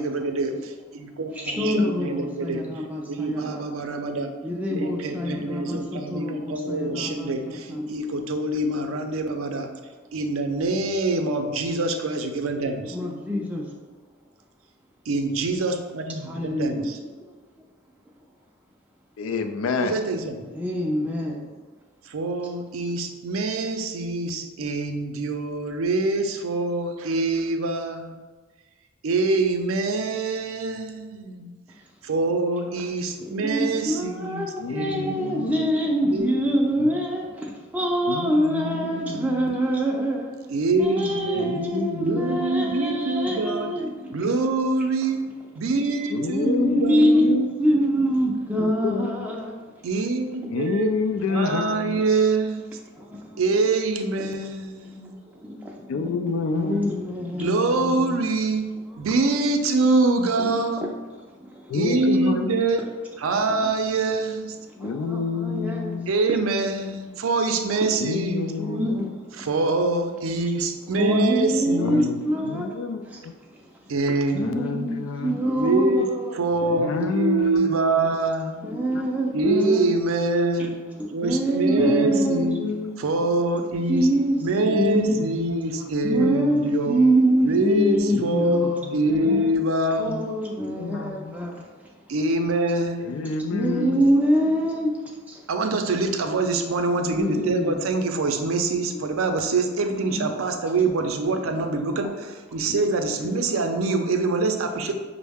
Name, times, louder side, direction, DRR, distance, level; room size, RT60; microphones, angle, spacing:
voice 1, 0.0-2.6 3.1-4.3 4.7-9.7 10.1-13.0 15.1-17.0 19.8-20.5 22.1-28.1 29.0-31.5 32.0-35.6 36.1-36.3 40.5-41.6 42.0-43.7 44.1-45.2 45.6-47.2 49.8-50.9 51.3-52.8 53.4-55.2 57.3-58.7 59.0-60.9 61.7-62.8 63.2-64.6 66.1-68.5 69.4-72.0 73.9-74.5 75.6-76.1 76.3-78.7 79.3-80.8 81.1-82.6 83.0-84.1 84.4-87.0 87.4-90.3 92.1-93.1 95.5-104.9, right 2 dB, 85° right, 6 dB, 0.4 m, -25 dB
voice 2, 1.3-3.7 4.4-7.9 12.8-13.8 16.2-16.9 17.2-17.3 17.6-17.7 20.5-21.5 33.2-40.3 40.8-44.3 46.3-49.5 52.9-53.4 55.0-55.9 56.5-58.2 60.4-61.7 63.5-63.7 64.7-66.0 68.6-69.5 70.9-73.2 73.5-73.6 74.3-76.9 78.6-79.9 80.6-80.7 81.0-82.5 83.9-85.2 86.0-89.6 90.0-91.8 93.5-95.4 97.0-97.8 100.1-100.2 101.5-101.6 102.0-102.1 102.5-102.8, equal, 5° right, -2 dB, 0.4 m, -25 dB
voice 3, 19.2-20.0 34.6-35.7 36.8-37.0 38.1-39.6 41.3-42.5 46.1-47.5 48.6-49.3 50.5-52.0 55.9-57.0 61.7-62.6 64.8-66.1 68.0-69.0 71.8-72.1 72.4-73.3 74.4-75.4 76.7-78.2 78.7-79.0 81.8-82.9 85.0-86.4 88.1-89.5 90.8-91.6 93.0-94.1, left 4 dB, 70° left, 8 dB, 0.3 m, -29 dB
5.3 x 2.0 x 3.4 m, 1.3 s
head